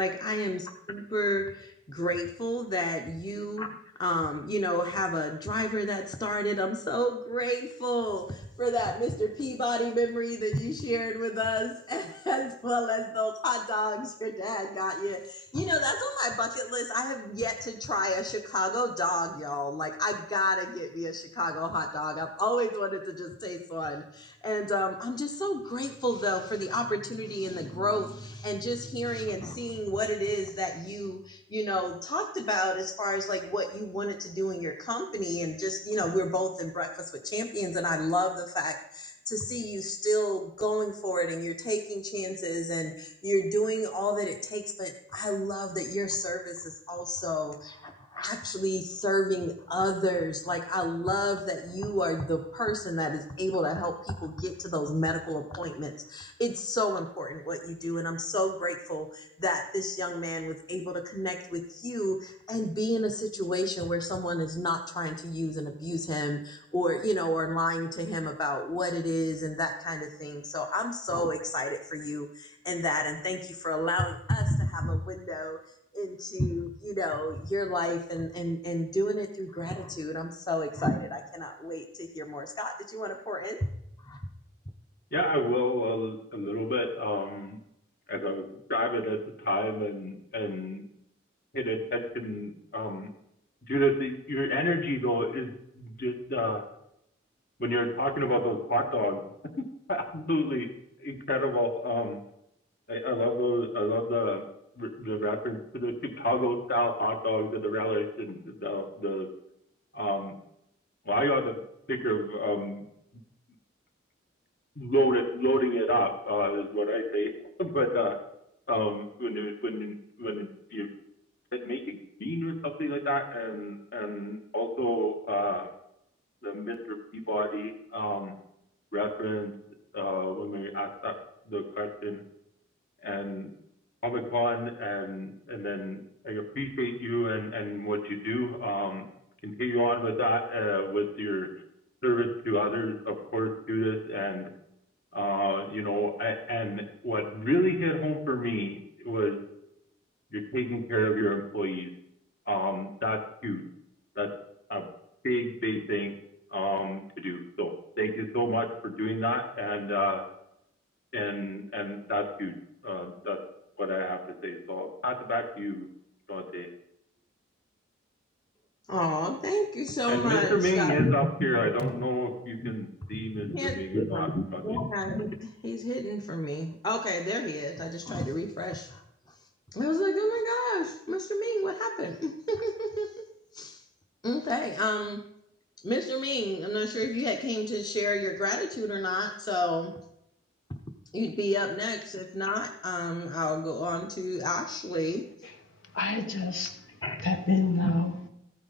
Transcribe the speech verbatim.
Like, I am super grateful that you, um, you know, have a driver that started. I'm so grateful for that Mister Peabody memory that you shared with us, as well as those hot dogs your dad got you. You know, that's on my bucket list. I have yet to try a Chicago dog, y'all. Like, I gotta get me a Chicago hot dog. I've always wanted to just taste one. And um, I'm just so grateful, though, for the opportunity and the growth, and just hearing and seeing what it is that you, you know, talked about as far as like what you wanted to do in your company. And just, you know, we're both in Breakfast with Champions, and I love the fact to see you still going for it, and you're taking chances, and you're doing all that it takes. But I love that your service is also actually serving others. Like, I love that you are the person that is able to help people get to those medical appointments. It's so important what you do, and I'm so grateful that this young man was able to connect with you and be in a situation where someone is not trying to use and abuse him, or, you know, or lying to him about what it is and that kind of thing. So I'm so excited for you in that, and thank you for allowing us to have a window into, you know, your life, and, and, and doing it through gratitude. I'm so excited. I cannot wait to hear more. Scott, did you want to pour in? Yeah, I will a, a little bit. Um, as I was driving at the time, and and hit attention, um, Judith, your energy though is just uh, when you're talking about those hot dogs, absolutely incredible. Um, I, I love those. I love the. the reference to the Chicago style hot dogs and the relish, and the, the um, well, I got to think of um, load it, loading it up uh, is what I say. But uh, um, when it, when when you make it bean or something like that, and and also uh, the Mister Peabody um, reference uh, when we asked that, the question, and Comic Con, and and then I appreciate you and, and what you do. Um, continue on with that, uh, with your service to others, of course, Judith. And uh, you know, I, and what really hit home for me was you're taking care of your employees. Um, that's huge. That's a big, big thing um, to do. So thank you so much for doing that, and uh, and and that's huge. Uh, that's what I have to say. So I'll pass it back to you, Dante. Oh, thank you so and much. Mister Ming Scott. Is up here. I don't know if you can see Mister Ming or not. Yeah, he's hidden for me. Okay, there he is. I just tried to refresh. I was like, oh my gosh, Mister Ming, what happened? Okay, um, Mister Ming, I'm not sure if you had came to share your gratitude or not, so you'd be up next. If not, um, I'll go on to Ashley. I just tap in now.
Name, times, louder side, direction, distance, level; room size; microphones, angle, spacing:
voice 1, 0.0-75.6 75.9-83.7 84.0-84.2 168.9-171.3 171.6-172.0 173.2-179.0 179.7-183.1 183.5-183.8 184.2-185.2 185.8-189.9 191.1-195.3 197.0-197.3 197.8-197.9, left 1 dB, 20° left, 0.8 m, -30 dB
voice 2, 85.1-87.6 88.1-90.9 91.5-93.1 93.7-96.6 97.6-99.2 99.9-100.7 101.0-102.2 102.9-104.4 104.8-109.3 109.9-110.3 111.1-111.6 111.9-112.9 114.8-117.3 117.6-118.2 118.7-120.9 121.6-125.7 126.4-128.3 128.9-129.5 129.9-131.1 131.5-132.2 133.0-133.5 134.0-136.0 136.2-139.1 139.4-141.5 142.0-144.5 145.1-149.4 150.3-151.9 152.5-153.6 154.2-154.3 154.7-154.9 155.2-156.1 156.5-157.7 158.0-160.2 161.1-162.5 162.8-163.4 163.8-165.9 166.3-166.7 170.1-174.8, equal, 50° left, 1.6 m, -29 dB
voice 3, 195.9-196.8 197.2-198.3, left 3 dB, 85° left, 1.2 m, -27 dB
14.5 x 9.4 x 4.0 m
head